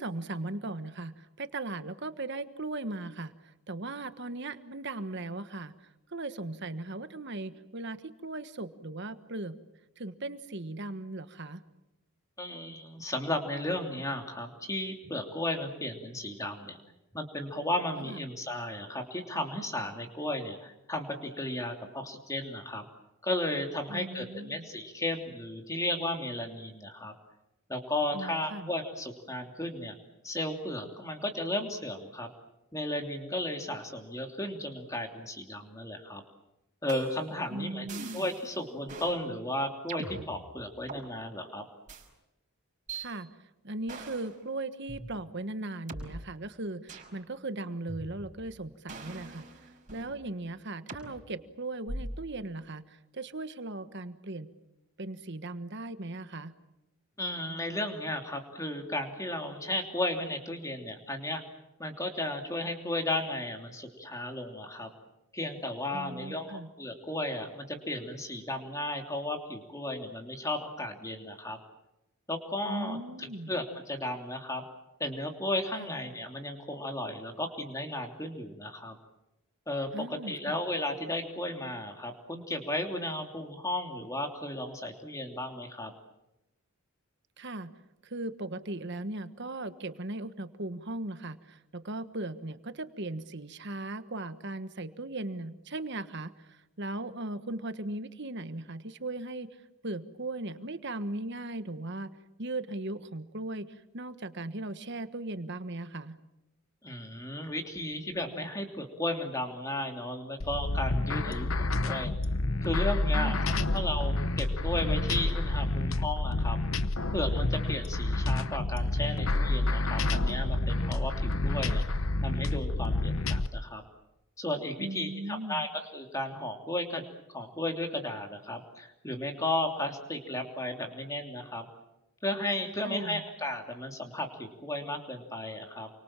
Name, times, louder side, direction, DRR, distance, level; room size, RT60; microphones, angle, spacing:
voice 1, 0.0-3.3 3.7-5.7 6.1-9.6 10.0-11.6 18.0-18.2 23.9-24.7 28.1-28.7 37.5-38.3 43.0-43.3 43.6-49.5 49.9-52.8 53.1-54.5 55.0-56.5 65.9-66.7 72.7-73.5 75.8-75.9 79.9-80.6 87.4-87.7 88.0-99.5 99.8-102.1 102.4-103.7 103.9-106.2 111.3-111.4 113.1-113.9 124.8-125.6 132.8-133.2, right 2 dB, 50° right, 11 dB, 1.4 m, -38 dB
voice 2, 12.4-16.8 17.1-22.8 23.2-27.1 27.7-29.9 30.2-32.3 32.7-36.2 36.8-37.9 38.1-41.6 57.2-61.4 61.8-64.9 65.3-71.6 72.3-74.6 75.0-79.0 79.7-85.9 106.8-111.5 111.8-112.1 112.6-116.6 117.1-121.9 122.2-123.8 124.4-131.7 132.2-135.9, left 1 dB, 15° left, 4 dB, 3.0 m, -34 dB
sound 1, 36.9-37.4 37.9-38.4 38.9-39.2 39.9-41.0 41.9-42.0 42.9-43.1 43.9-44.3 44.9-45.0 45.9-46.0 46.9-47.1 47.9-48.5 48.9-50.1 50.9-51.1 51.9-52.3, right 2 dB, 35° right, 5.6 m, -41 dB
sound 2, 110.4-123.5, left 2 dB, 65° left, 1.0 m, -29 dB
29.0 x 24.5 x 7.5 m, 0.93 s
head